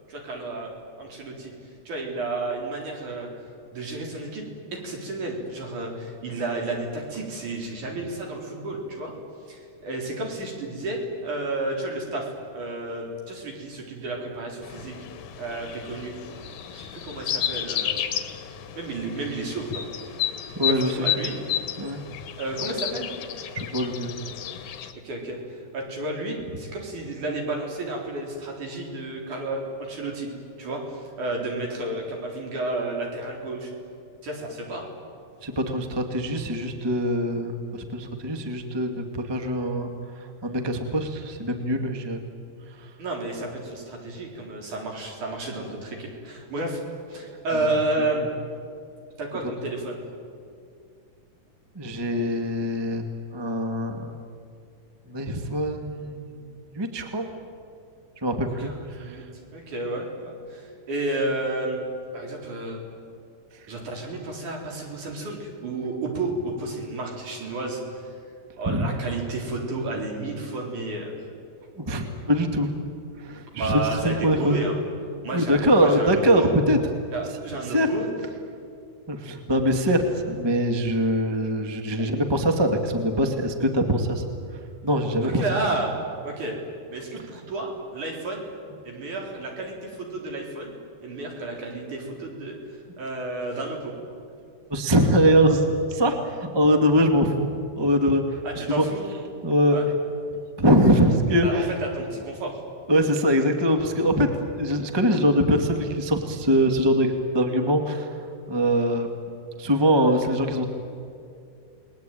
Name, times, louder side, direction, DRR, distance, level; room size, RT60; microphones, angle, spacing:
voice 1, 0.1-0.7 1.0-1.5 1.9-3.3 3.7-4.4 4.7-9.1 9.5-15.0 15.4-16.1 16.8-18.0 18.7-19.8 20.6-21.3 22.4-23.1 25.0-25.4 25.7-30.3 30.6-33.7 34.2-34.9 43.0-46.8 47.1-48.3 49.2-50.0 58.6-59.2 59.5-61.8 62.1-62.8 63.7-67.8 68.6-71.1 73.5-74.8 75.2-76.5 77.1-78.1 82.0-82.1 85.2-85.9 86.2-86.6 86.9-88.4 88.9-90.8 91.0-92.6 93.0-93.9 98.4-99.0 99.7-99.9 101.4-101.6 101.9-102.6, right 2 dB, 65° right, 0 dB, 5.5 m, -31 dB
sound 1, 14.6-24.9, left 10 dB, 70° left, 2.6 m, -32 dB
voice 2, 20.5-21.1 21.8-22.0 23.5-24.1 35.4-39.9 40.2-42.2 42.8-42.9 48.0-48.1 51.7-53.0 53.3-54.2 55.0-57.3 58.2-59.2 68.6-68.9 71.8-72.7 73.2-74.6 75.3-76.8 77.7-77.9 79.1-84.2 84.8-85.4 94.7-97.5 97.8-98.9 99.4-99.8 100.6-101.7 102.9-109.2 109.6-110.6, equal, 10° right, 5 dB, 1.5 m, -23 dB
30.0 x 20.5 x 9.2 m, 2.4 s
omnidirectional pair, 3.7 m